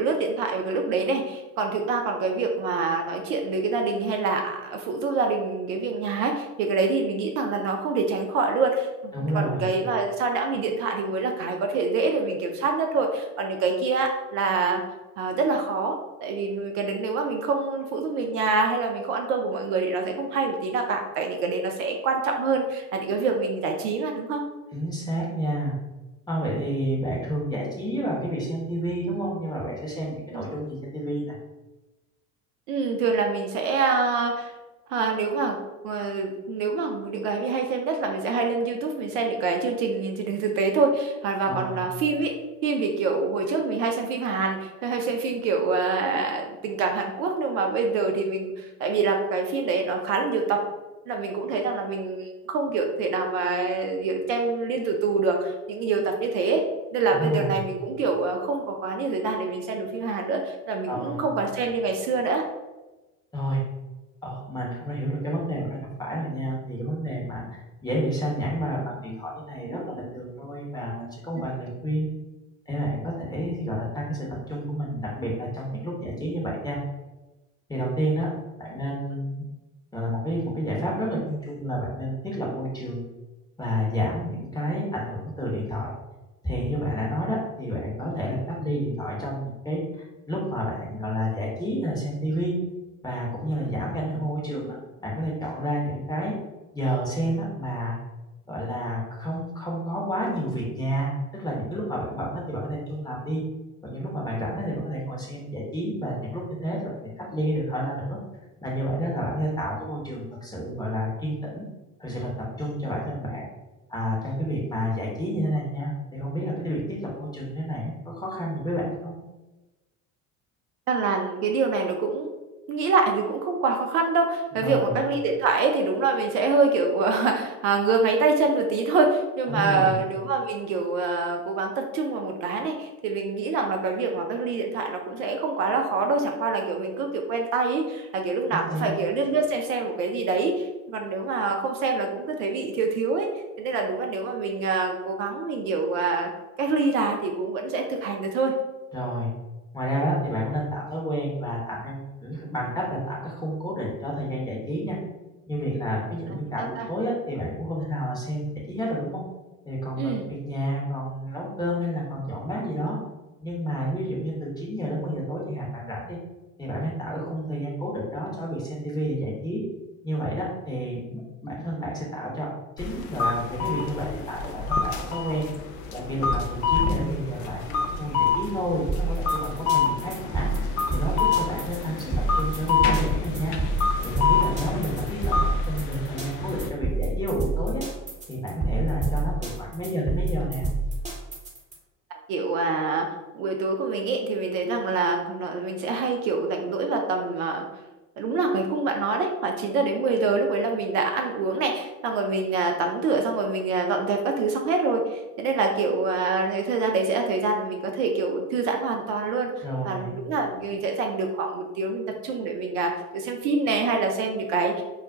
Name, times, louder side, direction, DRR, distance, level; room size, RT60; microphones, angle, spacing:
voice 1, 0.0-14.8 15.2-16.0 16.2-24.4 30.3-30.5 32.7-34.5 34.9-35.6 35.8-42.3 42.6-50.6 51.1-56.6 56.9-62.4 120.9-122.3 122.7-143.3 143.6-146.3 146.6-148.5 155.9-156.9 160.0-160.3 192.3-193.1 193.3-197.7 198.2-214.8, right 4 dB, 55° right, 3 dB, 0.5 m, -26 dB
voice 2, 9.1-9.7 24.7-25.7 26.3-31.4 41.5-41.8 57.1-57.6 60.9-61.2 63.3-63.6 64.2-67.4 67.8-72.1 72.7-76.8 77.7-78.3 78.6-79.4 79.9-83.0 83.6-85.9 86.4-89.8 90.3-92.5 93.0-96.3 96.7-98.0 98.5-103.4 103.8-108.2 108.6-111.6 112.0-113.5 113.9-119.2 124.6-125.0 129.5-130.0 138.5-138.9 148.9-149.3 149.7-155.0 155.5-159.3 159.6-163.0 163.4-166.2 166.6-169.6 170.0-172.5 172.8-175.5 175.9-177.6 178.0-183.5 184.0-185.3 185.6-187.8 188.3-190.6 209.6-210.1, equal, 10° left, -4 dB, 0.9 m, -30 dB
sound 1, 172.8-186.7, left 6 dB, 45° left, 0.4 m, -27 dB
sound 2, 178.9-191.7, right 2 dB, 15° right, 0.8 m, -28 dB
2.4 x 2.1 x 3.7 m, 1.1 s
figure-of-eight pair, 65°, 43 cm